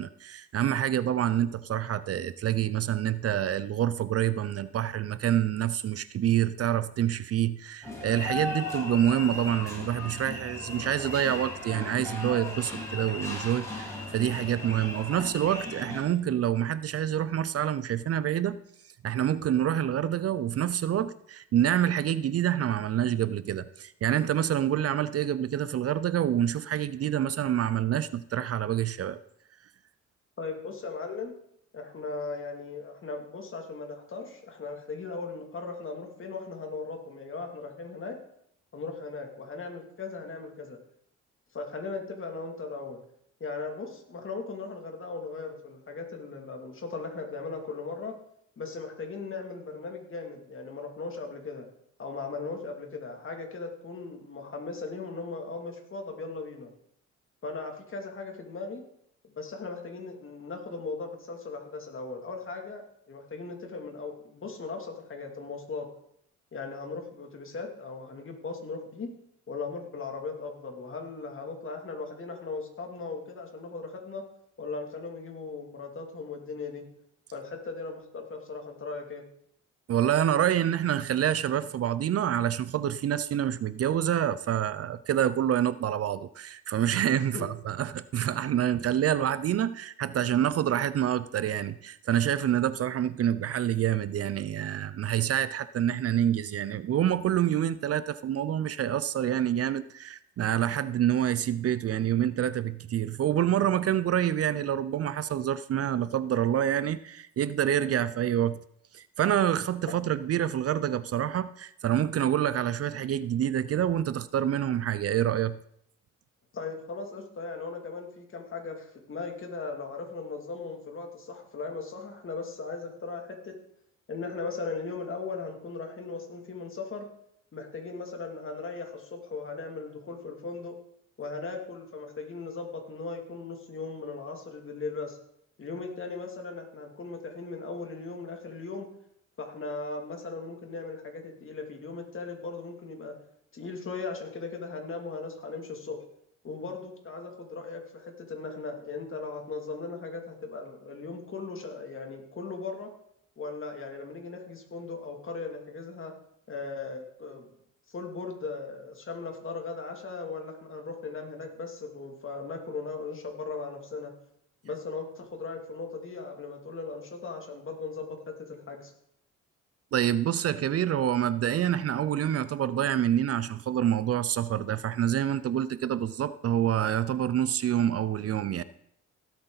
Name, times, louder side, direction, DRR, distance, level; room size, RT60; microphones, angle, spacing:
voice 1, 0.0-18.6 19.0-29.2 79.9-108.6 108.9-115.6 169.9-178.6, right 10 dB, 50° right, 16 dB, 0.5 m, -27 dB
sound 1, 7.8-16.0, left 2 dB, 10° left, 5.6 m, -37 dB
voice 2, 30.4-31.3 31.7-38.2 38.7-40.8 41.5-43.0 43.4-48.1 48.6-51.7 52.0-56.7 57.4-58.8 59.3-65.9 66.5-69.1 69.5-74.2 74.6-76.8 77.3-79.2 87.3-87.5 116.5-123.5 124.1-127.1 127.5-130.8 131.2-135.2 135.6-138.9 139.4-143.1 143.5-146.0 146.4-152.9 153.4-156.1 156.5-157.5 157.9-164.1 164.6-168.9, left 4 dB, 45° left, 3 dB, 2.7 m, -38 dB
17.0 x 8.2 x 4.1 m, 0.70 s
cardioid pair, 90°, 30 cm